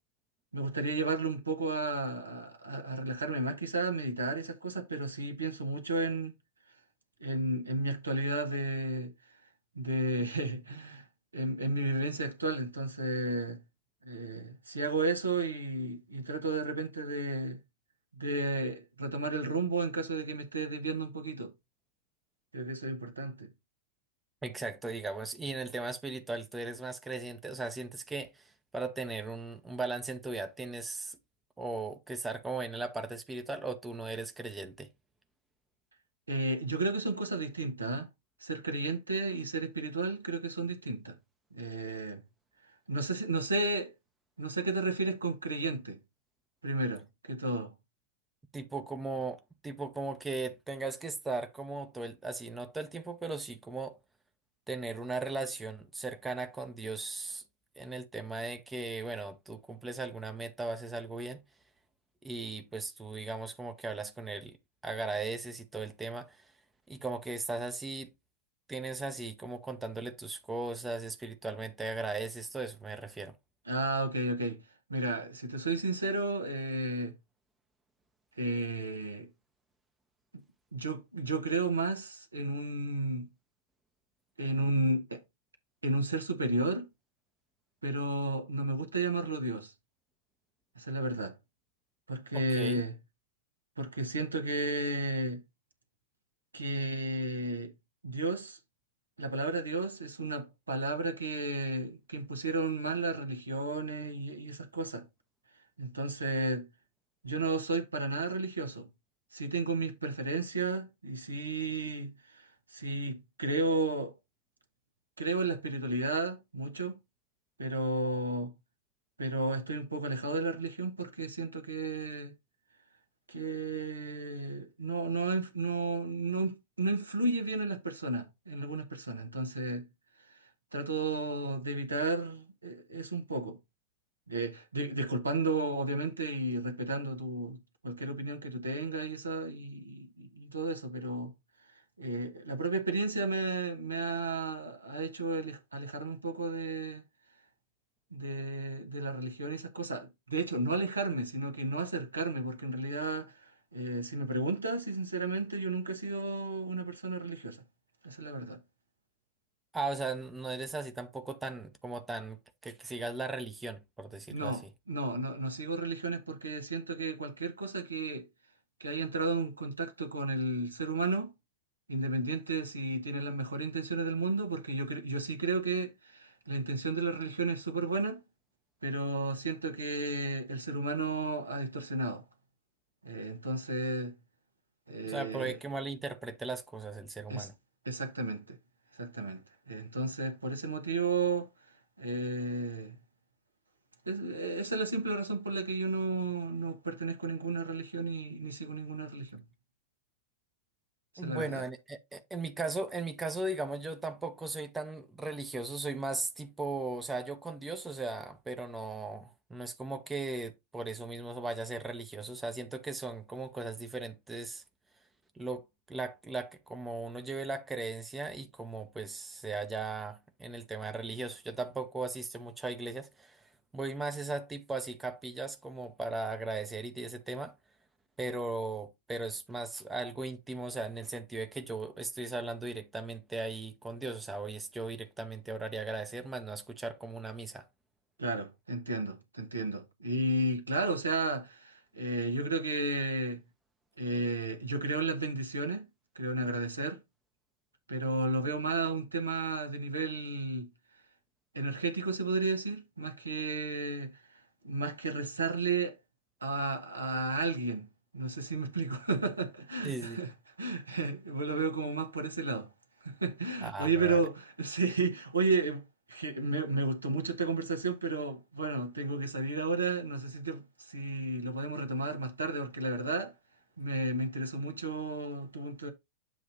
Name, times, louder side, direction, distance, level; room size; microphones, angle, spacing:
voice 1, 0.5-6.3 7.2-9.1 9.7-11.0 11.3-13.6 14.0-17.6 18.1-21.5 22.5-23.5 36.3-38.1 38.4-41.1 41.5-42.2 42.9-43.9 44.4-46.0 46.6-47.7 73.7-74.6 74.9-77.1 78.4-79.3 80.7-83.3 84.4-85.2 85.8-86.9 87.8-89.7 90.7-91.3 92.1-92.9 93.8-95.4 96.5-97.7 98.0-98.6 99.2-105.0 105.8-106.7 107.2-108.9 109.3-112.4 112.7-114.1 115.2-117.0 117.6-118.5 119.2-122.3 123.3-129.9 130.7-133.6 134.3-137.6 137.8-141.3 142.0-147.0 148.1-157.6 158.0-158.6 164.3-168.2 168.8-171.3 171.9-178.2 178.8-182.2 183.0-184.1 184.9-185.6 187.3-187.5 187.8-188.6 188.9-191.5 192.0-192.9 194.1-199.4 201.1-201.6 238.2-243.4 244.0-245.9 246.1-247.0 247.9-250.7 251.5-254.1 254.6-256.0 256.4-257.9 258.1-260.3 260.6-262.7 263.0-265.8 266.1-273.3 273.8-275.9, right 3 dB, 80° right, 1.2 m, -33 dB
voice 2, 24.4-28.3 28.7-31.2 31.6-34.9 48.5-54.0 54.7-57.4 57.8-61.4 62.2-64.6 64.8-66.4 66.9-68.1 68.7-73.3 92.3-92.8 159.7-164.6 185.0-187.5 201.2-214.6 215.4-223.4 223.7-227.5 228.2-237.6 259.8-260.2 263.6-264.2, right 3 dB, 10° right, 0.9 m, -37 dB
7.7 x 2.7 x 5.2 m
figure-of-eight pair, 90°, 0 cm